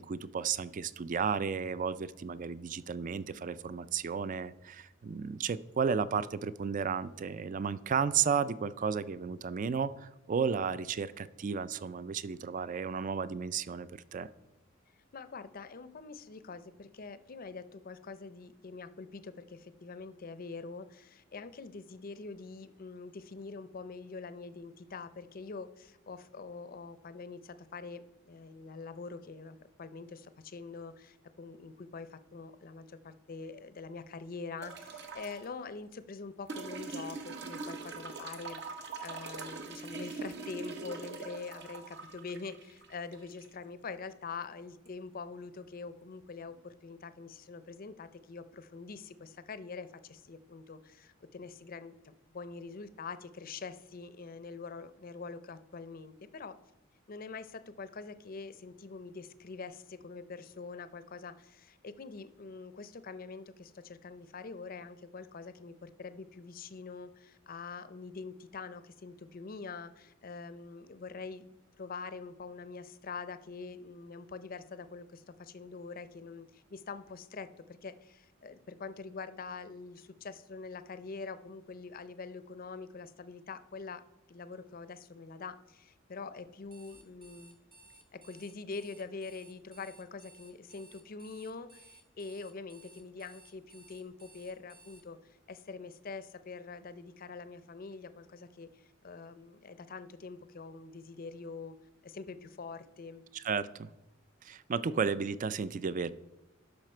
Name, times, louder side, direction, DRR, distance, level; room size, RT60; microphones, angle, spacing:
voice 1, 0.0-14.3 103.3-103.9 104.4-106.1, right 6 dB, 40° right, 16 dB, 0.4 m, -33 dB
voice 2, 15.1-38.6 39.0-56.6 57.1-71.5 71.8-77.5 77.8-84.0 84.3-87.6 88.1-101.8 102.0-103.2, left 4 dB, 45° left, 13 dB, 0.5 m, -45 dB
sound 1, 34.6-35.5 36.5-43.5 44.9-45.0, right 4 dB, 55° right, 1.0 m, -42 dB
Alarm, 86.6-95.0, right 2 dB, 25° right, 1.1 m, -58 dB
12.5 x 5.8 x 4.4 m, 0.99 s
head